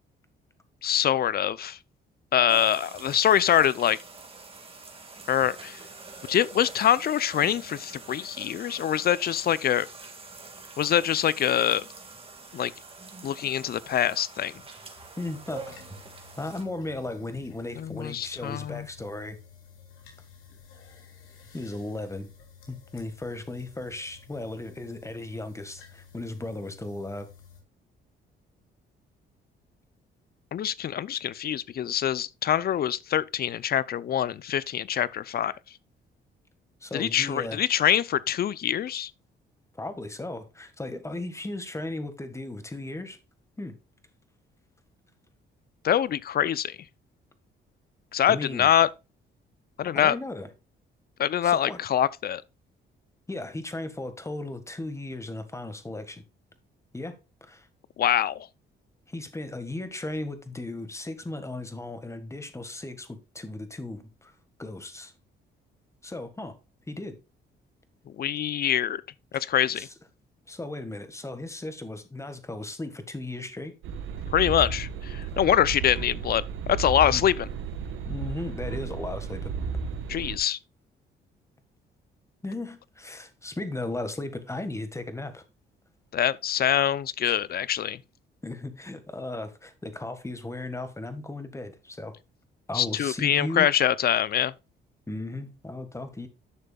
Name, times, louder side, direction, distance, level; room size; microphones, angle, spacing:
voice 1, 0.8-1.8 2.3-4.0 5.3-5.8 6.3-9.9 10.8-11.8 12.5-12.7 13.2-14.5 17.8-18.9 30.5-35.5 36.9-39.1 45.8-46.8 48.1-48.9 49.8-50.2 51.2-52.4 58.0-58.5 68.2-69.0 69.3-69.9 74.3-76.4 76.7-77.5 80.1-80.6 86.1-88.0 92.7-94.5, left 10 dB, 50° left, 0.6 m, -24 dB
sound 1, 2.5-16.6, right 4 dB, 30° right, 2.2 m, -45 dB
sound 2, 14.9-27.6, left 6 dB, 90° left, 3.3 m, -52 dB
voice 2, 15.2-15.7 16.4-19.4 21.5-22.3 22.7-27.3 36.8-37.6 39.8-43.2 43.6-43.8 48.3-48.7 49.9-50.5 51.4-51.8 53.3-56.2 56.9-57.7 59.1-64.3 64.6-65.1 66.0-66.5 66.9-67.2 69.3-69.4 69.7-69.9 70.5-73.7 77.1-77.2 78.0-79.5 82.4-85.4 87.2-87.4 88.4-92.1 92.7-93.7 95.1-96.3, left 2 dB, 15° left, 1.7 m, -36 dB
sound 3, 73.8-80.4, right 6 dB, 85° right, 1.2 m, -33 dB
11.0 x 6.7 x 2.4 m
cardioid pair, 90°, 20 cm